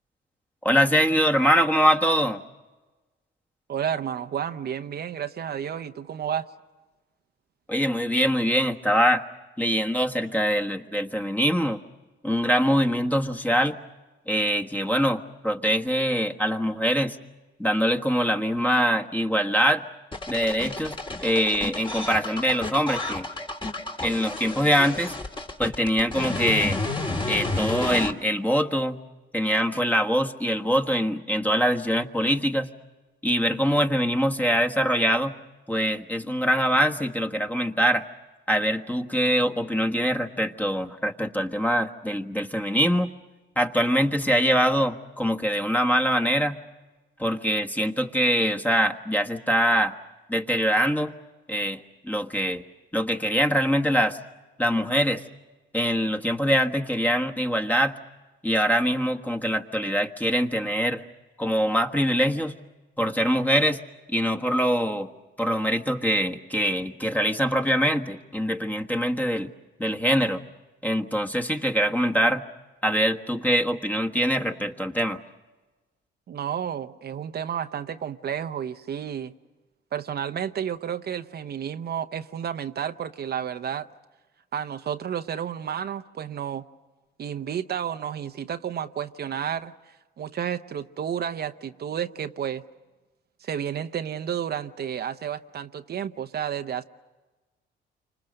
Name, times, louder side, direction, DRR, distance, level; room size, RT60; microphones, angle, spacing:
voice 1, 0.6-2.4 7.7-9.2 9.6-11.8 12.2-13.8 14.3-17.2 17.6-19.8 20.3-20.9 21.2-23.2 24.0-25.1 25.6-26.8 27.3-29.0 29.3-32.7 33.2-35.3 35.7-38.0 38.5-43.1 43.6-46.6 47.2-49.9 50.3-51.1 51.5-52.6 52.9-54.2 54.6-55.2 55.7-57.9 58.4-61.0 61.4-62.5 63.0-63.8 64.1-65.1 65.4-69.5 69.8-70.4 70.8-72.4 72.8-75.2, equal, 10° left, 5 dB, 1.5 m, -23 dB
voice 2, 3.7-6.5 76.3-79.3 79.9-83.9 84.5-86.7 87.2-89.7 90.2-92.6 93.4-96.8, right 9 dB, 55° right, 9 dB, 0.8 m, -31 dB
sound 1, 20.1-28.1, left 2 dB, 25° left, 2.1 m, -31 dB
29.0 x 26.0 x 6.6 m, 1.2 s
cardioid pair, 90°, 20 cm